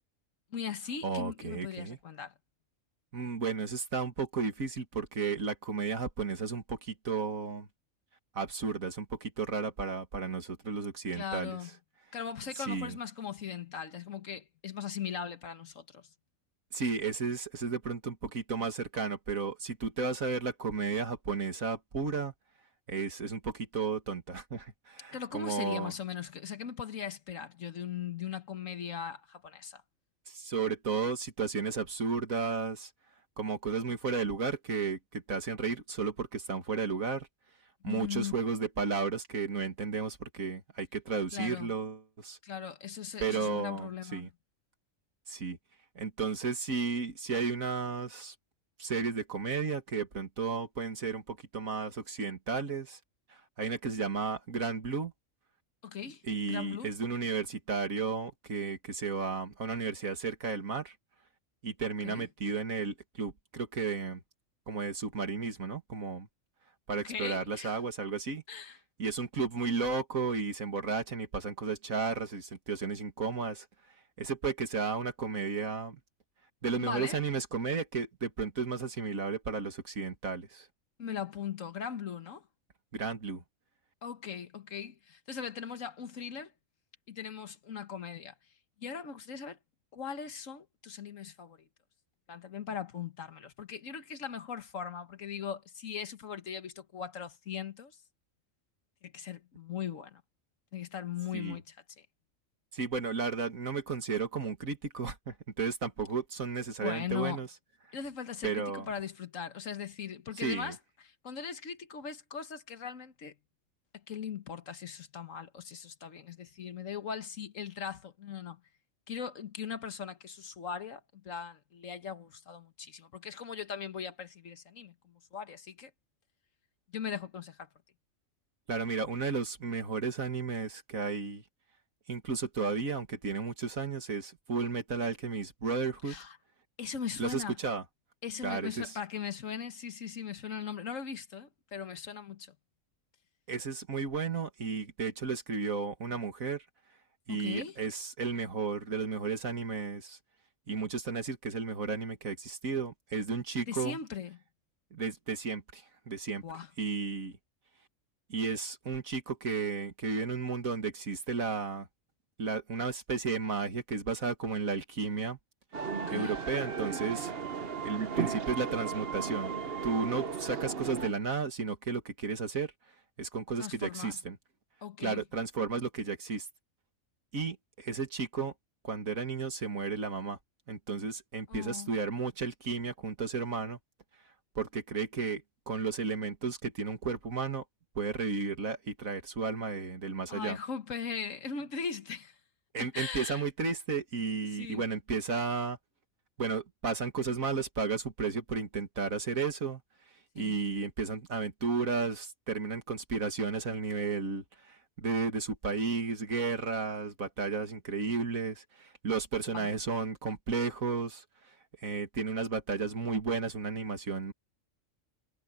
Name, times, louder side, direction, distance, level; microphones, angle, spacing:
voice 1, 0.5-2.3 11.1-11.7 12.1-16.1 25.1-29.8 37.8-38.3 41.3-41.7 42.4-44.3 55.8-56.9 62.0-62.3 66.9-67.8 68.5-68.8 76.8-77.2 81.0-82.5 84.0-86.5 87.1-88.3 88.8-89.6 89.9-91.6 92.3-98.0 99.0-100.2 100.7-102.1 106.8-107.4 107.9-110.8 111.0-113.3 114.1-118.6 119.1-125.9 126.9-127.7 136.0-136.4 136.8-137.6 138.2-142.5 147.3-147.8 153.7-154.4 156.4-156.7 166.1-166.4 173.6-174.2 174.8-175.2 181.5-181.9 190.3-192.4 192.8-193.4 194.5-194.8 200.4-200.6 209.5-209.7, left 7 dB, 70° left, 1.6 m, -39 dB
voice 2, 1.0-2.0 3.1-7.7 8.4-11.5 12.7-13.0 16.7-22.3 22.9-25.9 30.3-32.9 33.4-37.3 37.8-42.4 43.2-44.3 45.3-45.6 46.0-48.3 48.8-53.0 53.6-55.1 56.3-60.9 61.6-64.2 64.7-66.3 66.9-68.4 69.0-73.7 74.2-76.0 76.6-80.7 82.9-83.4 101.3-101.6 102.7-107.5 108.4-108.9 110.4-110.7 128.7-131.4 132.1-136.2 137.2-137.8 138.4-138.8 143.5-146.6 147.3-150.2 150.7-154.0 154.9-156.4 156.8-157.3 158.3-161.9 162.4-165.4 166.1-167.3 167.8-169.5 169.8-172.7 173.2-174.4 175.0-176.5 177.3-178.5 178.8-180.4 180.7-183.8 184.6-185.4 185.7-187.6 188.0-190.6 192.7-195.8 196.4-199.8 200.4-211.2 211.8-214.3, right 5 dB, 85° right, 2.5 m, -33 dB
sound 1, 165.7-171.1, right 6 dB, 50° right, 1.2 m, -35 dB
omnidirectional pair, 1.4 m